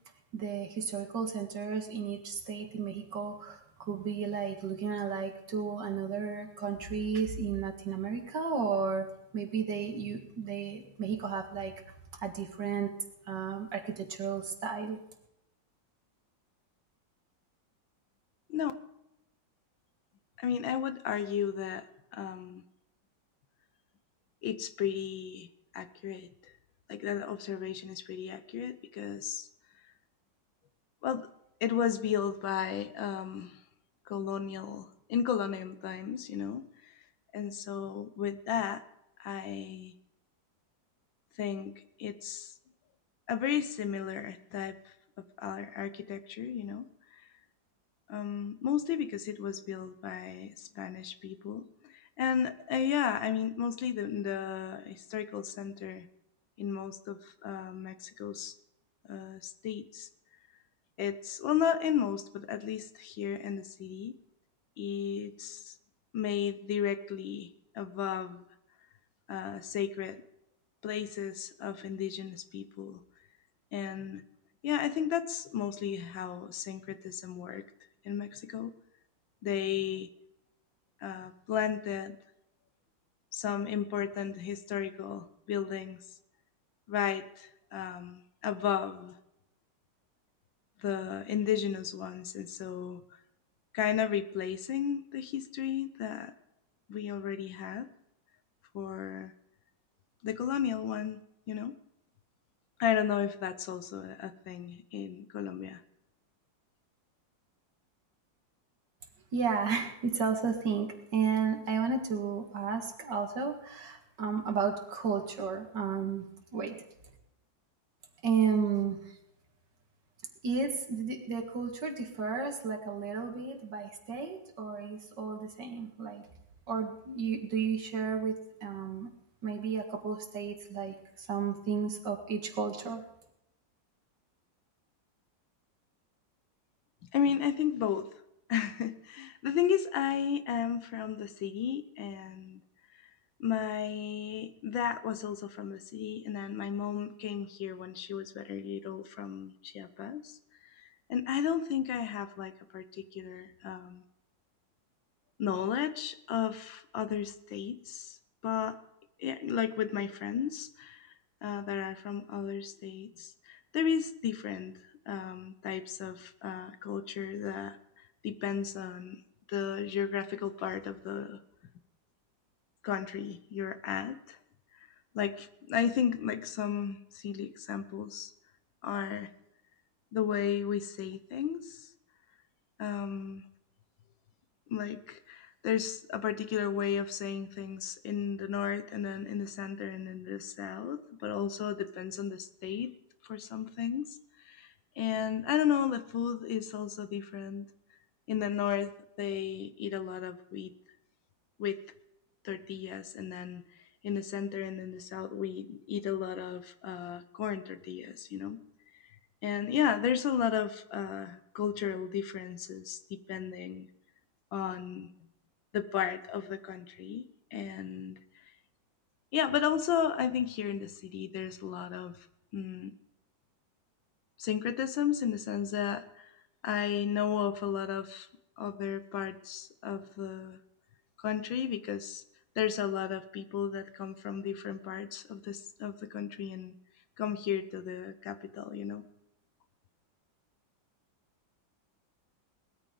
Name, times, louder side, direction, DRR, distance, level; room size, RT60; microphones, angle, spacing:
voice 1, 0.3-9.1 9.3-12.9 13.3-15.0 109.3-116.3 116.5-116.8 118.2-119.0 120.4-126.2 126.7-128.4 128.6-129.1 129.4-133.0, right 6 dB, 65° right, 4 dB, 2.5 m, -33 dB
voice 2, 20.4-21.9 22.1-22.6 24.4-26.3 26.9-29.5 31.0-31.3 31.6-33.6 34.1-36.9 37.3-38.8 39.2-39.9 41.4-41.7 42.0-42.5 43.3-44.9 45.4-46.9 48.1-56.1 56.6-58.5 59.1-60.1 61.0-64.1 64.8-65.7 66.1-67.5 67.7-68.4 69.3-70.2 70.8-73.0 73.7-74.2 74.6-77.6 78.0-78.7 79.4-80.1 81.0-82.2 83.3-86.0 86.9-89.2 90.8-93.0 93.7-96.3 96.9-97.9 98.7-99.3 100.2-101.2 101.5-101.7 102.8-105.8 137.1-138.1 138.5-142.6 143.4-150.4 150.8-154.0 155.4-158.2 158.4-158.8 159.2-161.1 161.4-164.7 165.1-167.8 168.2-169.2 169.5-171.4 172.8-174.4 175.1-178.3 178.8-179.3 180.1-181.9 182.8-183.4 184.7-192.9 193.2-194.2 194.4-194.7 195.0-197.7 198.3-198.9 199.2-200.7 201.6-201.8 202.4-203.6 204.0-208.6 209.4-213.9 214.5-215.1 215.7-217.2 217.5-218.2 219.3-222.2 222.5-222.9 224.4-226.3 226.6-228.3 228.6-230.6 231.2-232.2 232.6-236.7 237.2-239.1, left 9 dB, 80° left, 12 dB, 1.6 m, -34 dB
20.0 x 14.0 x 3.9 m, 0.83 s
omnidirectional pair, 2.1 m